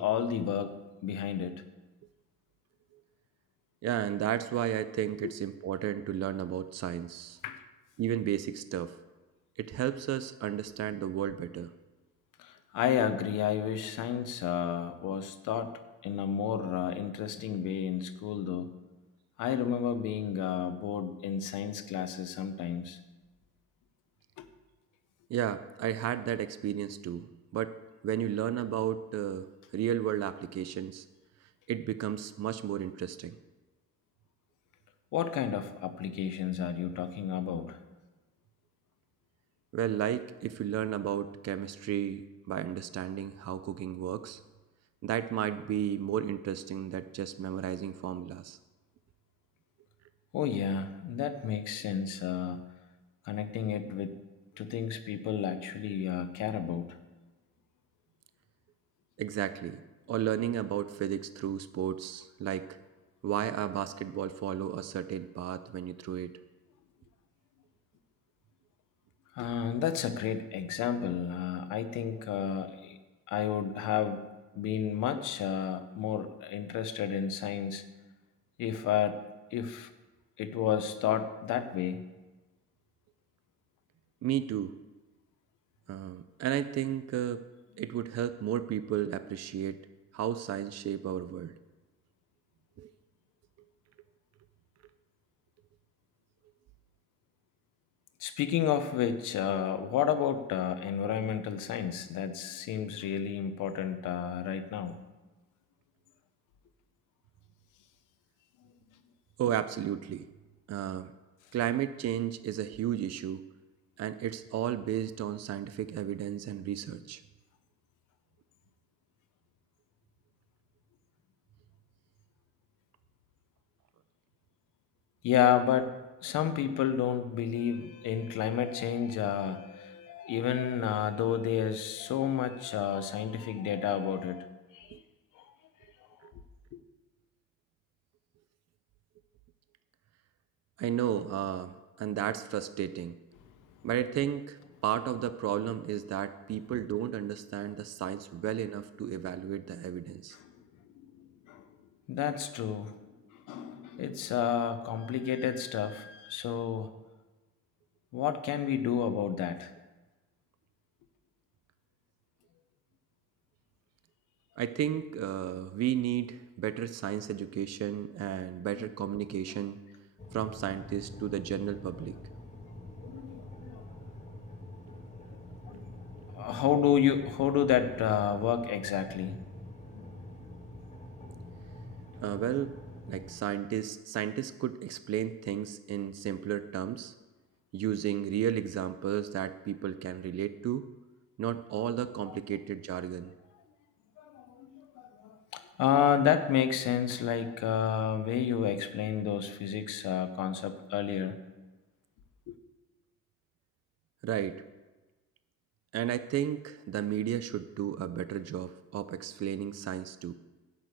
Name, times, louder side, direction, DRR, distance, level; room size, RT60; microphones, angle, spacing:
voice 1, 0.0-1.6 5.2-5.3 7.4-7.6 12.4-15.7 16.0-18.7 19.4-23.0 24.4-24.5 35.1-37.8 50.3-52.6 53.3-54.1 54.6-56.9 69.3-73.0 73.3-74.2 74.6-77.8 78.6-79.2 79.5-79.9 80.4-82.0 98.2-105.0 125.2-125.9 126.2-135.0 135.4-135.5 136.7-136.8 150.3-150.4 151.5-151.6 152.1-156.9 158.1-159.7 168.7-168.8 173.0-173.8 175.7-176.0 176.3-179.3 179.9-180.0 192.5-192.6 194.2-201.4 202.5-202.6, left 9 dB, 90° left, 11 dB, 0.9 m, -31 dB
voice 2, 3.8-7.4 8.0-8.9 9.6-11.7 25.3-27.8 28.0-29.5 29.7-31.0 31.7-33.4 39.7-44.4 45.0-48.6 59.2-59.8 60.1-62.7 63.2-66.3 84.2-84.8 85.9-87.4 87.8-89.8 90.1-91.5 92.8-92.9 109.4-110.3 110.7-111.1 111.5-113.5 114.0-117.2 134.9-135.0 136.2-136.3 140.8-143.2 143.8-150.4 164.6-169.8 170.3-172.2 182.2-182.8 183.1-187.1 187.7-190.9 191.4-193.3 204.2-204.6 205.9-210.3, right 11 dB, 60° right, 13 dB, 0.6 m, -33 dB
sound 1, 170.2-183.3, left 1 dB, 25° left, 2.0 m, -46 dB
10.5 x 6.4 x 8.1 m, 1.2 s
cardioid pair, 90°, 30 cm